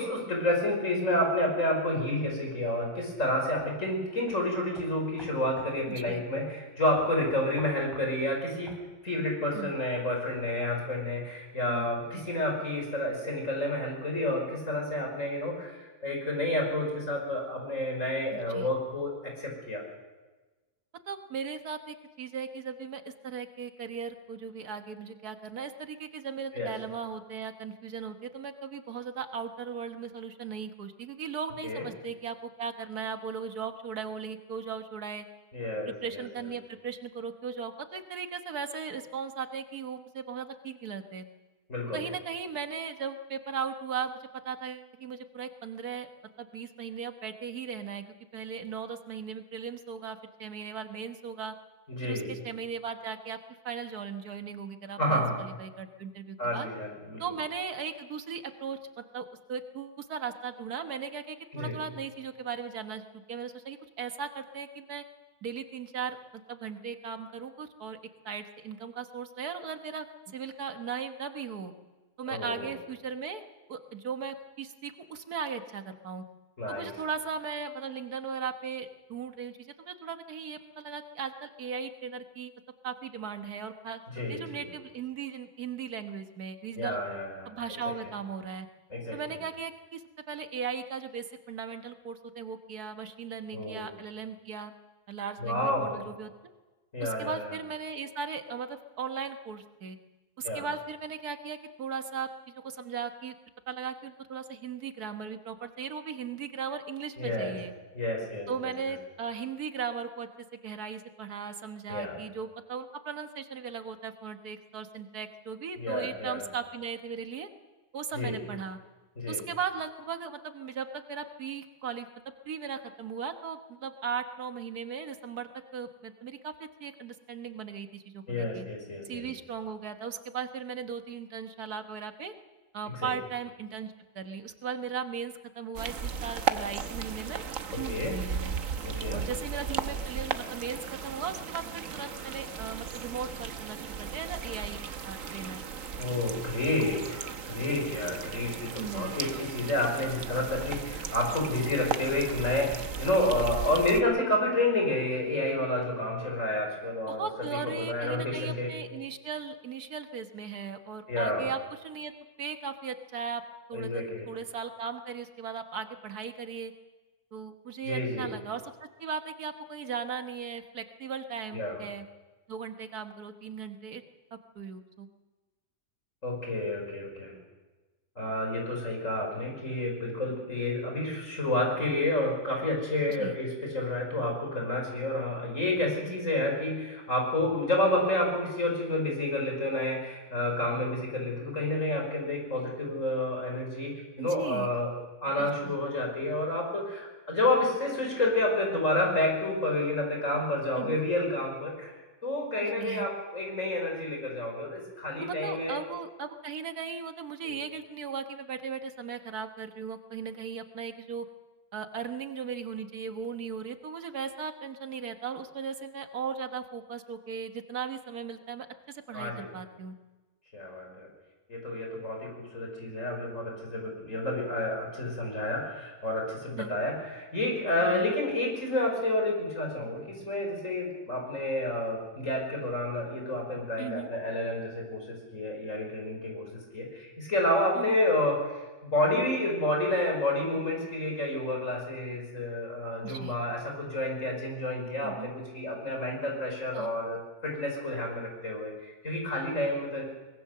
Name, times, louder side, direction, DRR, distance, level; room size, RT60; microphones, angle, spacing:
voice 1, 0.0-8.7 9.0-19.8 26.5-26.7 31.6-31.8 35.5-36.5 41.7-42.0 51.9-52.3 55.0-55.4 56.4-57.2 61.5-61.8 72.3-72.7 76.6-76.9 84.1-84.7 86.8-87.5 88.9-89.2 93.5-93.9 95.4-96.0 96.9-97.5 100.4-100.7 107.2-107.6 107.9-108.7 111.9-112.1 115.8-116.4 118.1-118.4 119.2-119.4 128.3-129.3 132.9-133.1 137.7-138.2 138.8-139.2 146.0-147.2 147.5-158.7 161.1-161.5 163.7-164.3 167.8-168.3 171.5-171.8 176.2-177.4 178.2-194.9 195.2-201.9 202.2-205.8 207.4-207.6 219.1-219.5 220.5-221.1 221.5-236.5 236.7-250.0, left 1 dB, 55° left, 1 dB, 5.7 m, -30 dB
sound 1, 3.6-3.7 4.3-4.4 4.7-5.8 6.0-6.2 7.0-8.1 8.7-8.8, equal, ahead, 4.5 m, -49 dB
voice 2, 5.9-6.2 9.5-9.8 11.7-11.9 12.1-12.2 18.3-18.7 21.1-35.3 35.9-41.3 41.9-48.1 48.3-51.5 52.0-53.4 53.7-56.7 57.2-65.0 65.4-68.0 68.3-71.7 72.2-73.4 73.7-76.2 76.7-82.5 82.8-84.0 84.3-87.0 87.5-88.7 89.1-90.0 90.3-94.7 95.1-96.3 97.0-100.0 100.4-103.4 103.7-107.8 108.5-110.3 110.6-117.5 117.9-118.8 119.3-122.1 122.5-128.7 129.1-132.3 132.7-137.4 137.7-138.5 139.1-145.6 148.8-149.4 157.1-162.1 162.4-163.4 163.7-166.7 167.3-168.6 169.0-172.1 172.5-174.0 174.3-175.1 183.2-183.4 194.2-194.7 195.4-195.8 200.8-201.0 202.8-203.1 205.2-211.3 211.7-220.0 226.6-226.8 227.8-228.0 233.8-234.1 237.8-238.0 243.0-243.4 245.0-245.3 246.7-246.9, right 6 dB, 80° right, 7 dB, 1.8 m, -37 dB
Lake King William, 135.8-154.0, right 7 dB, 60° right, 1.3 m, -36 dB
23.5 x 20.0 x 6.7 m, 1.2 s
omnidirectional pair, 1.6 m